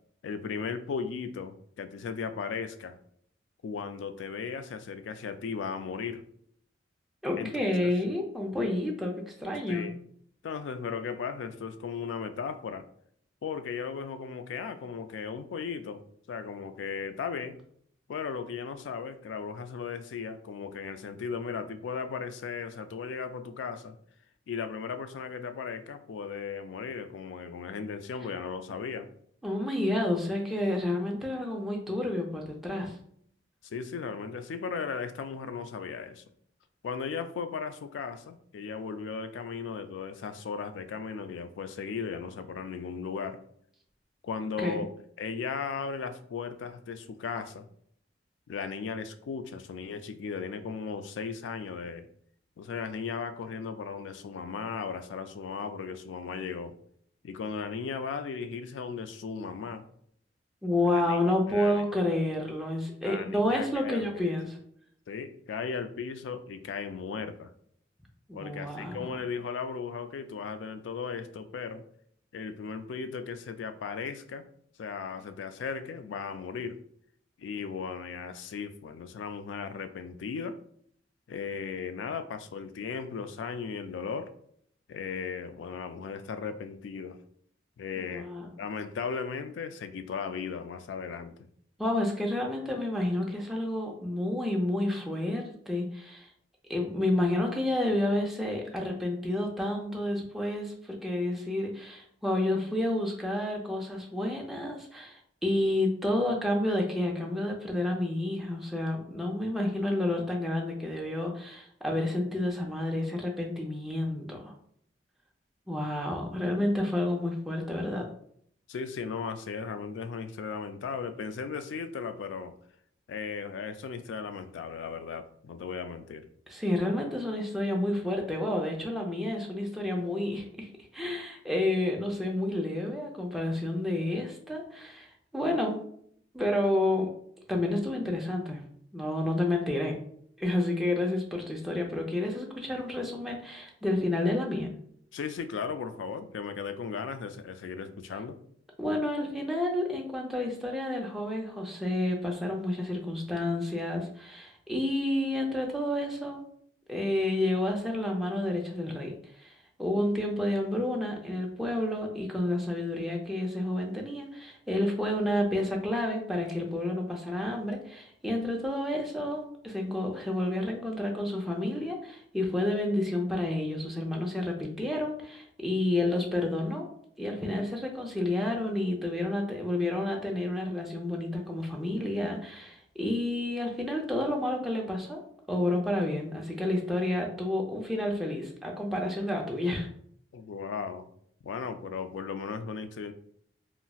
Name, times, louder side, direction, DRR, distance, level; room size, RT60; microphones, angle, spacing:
voice 1, 0.2-3.0 3.6-6.2 7.4-7.5 7.8-7.9 9.7-10.0 10.4-12.8 13.4-16.0 16.3-17.6 18.1-24.0 24.5-29.1 33.6-36.2 36.8-43.4 44.2-44.9 45.2-47.7 48.5-52.1 52.6-56.8 57.2-59.9 60.9-61.2 61.5-61.8 63.0-64.0 65.1-67.5 68.3-71.8 72.3-74.4 74.8-76.8 77.4-80.6 81.3-84.3 84.9-87.2 87.8-88.3 88.6-91.5 118.7-122.5 123.1-126.2 145.1-148.4 190.3-191.1 191.4-193.1, left 5 dB, 90° left, 10 dB, 0.3 m, -36 dB
voice 2, 7.2-9.9 29.4-32.9 44.6-44.8 60.6-64.6 68.3-69.0 88.0-88.5 91.8-96.3 96.7-114.5 115.7-118.1 126.5-130.7 130.9-135.8 136.3-137.1 137.5-138.6 138.9-139.9 140.4-144.7 148.8-156.4 156.9-159.1 159.4-159.5 159.8-176.9 177.2-185.2 185.5-189.9, left 1 dB, ahead, -1 dB, 0.5 m, -30 dB
3.9 x 2.1 x 2.3 m, 0.65 s
head